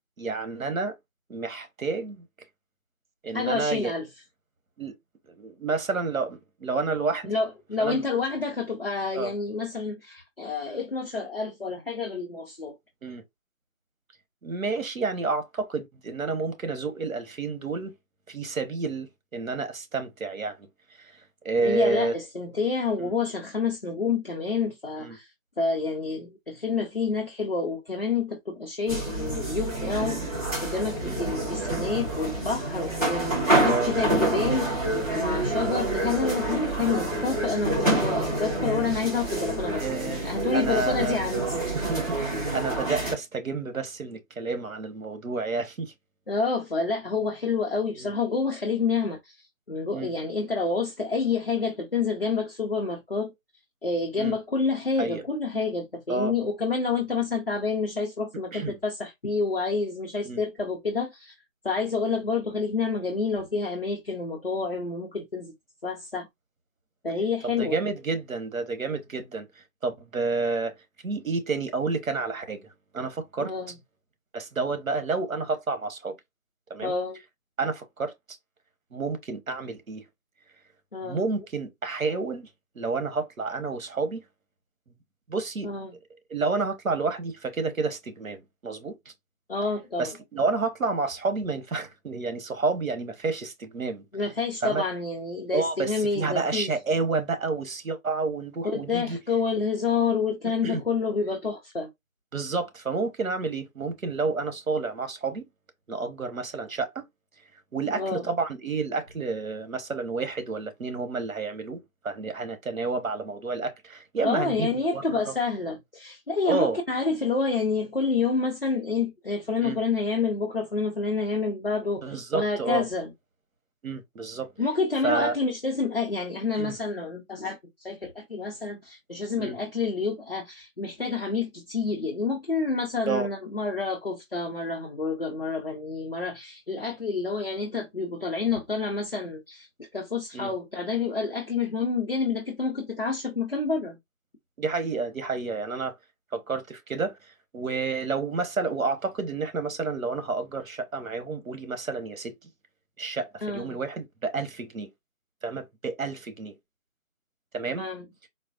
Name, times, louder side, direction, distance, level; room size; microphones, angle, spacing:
voice 1, 0.2-0.9 1.3-2.2 3.2-3.9 4.8-4.9 5.3-7.3 7.8-8.0 9.1-9.3 13.0-13.2 14.4-17.9 18.3-20.7 21.0-22.1 23.0-23.1 25.0-25.2 31.0-31.2 33.6-33.9 39.7-40.3 40.5-41.2 41.7-42.2 42.5-45.9 48.0-48.1 49.9-50.1 54.2-54.3 55.0-55.2 56.1-56.3 58.5-58.8 60.2-60.4 67.6-70.8 71.0-72.7 72.9-73.5 74.3-76.2 76.7-76.9 77.6-78.1 78.9-80.0 81.0-82.5 82.7-84.2 85.3-85.7 86.3-89.0 90.0-94.0 94.6-94.8 95.5-99.2 100.6-100.8 102.3-105.5 105.9-107.0 107.7-115.3 116.5-116.8 119.6-119.8 122.0-122.9 123.8-124.5 125.0-125.3 126.5-126.7 129.4-129.6 133.1-133.3 140.3-140.5 144.6-145.9 146.3-152.3 153.0-154.9 155.4-156.5 157.5-157.8, right 4 dB, 75° right, 1.1 m, -30 dB
voice 2, 3.3-4.1 7.2-12.8 21.6-25.3 25.6-30.3 30.6-34.7 35.1-41.6 46.3-53.3 53.8-61.3 61.6-65.5 65.8-66.3 67.0-67.8 73.4-73.8 76.8-77.2 80.9-81.2 85.6-86.0 89.5-90.2 94.1-96.7 98.6-101.9 107.8-108.3 114.2-123.1 124.6-139.7 139.9-144.0 153.4-153.8 157.8-158.1, left 4 dB, 45° left, 0.6 m, -28 dB
sound 1, 28.9-43.1, right 1 dB, 30° right, 2.0 m, -27 dB
4.0 x 2.2 x 2.4 m
figure-of-eight pair, 180°, 41 cm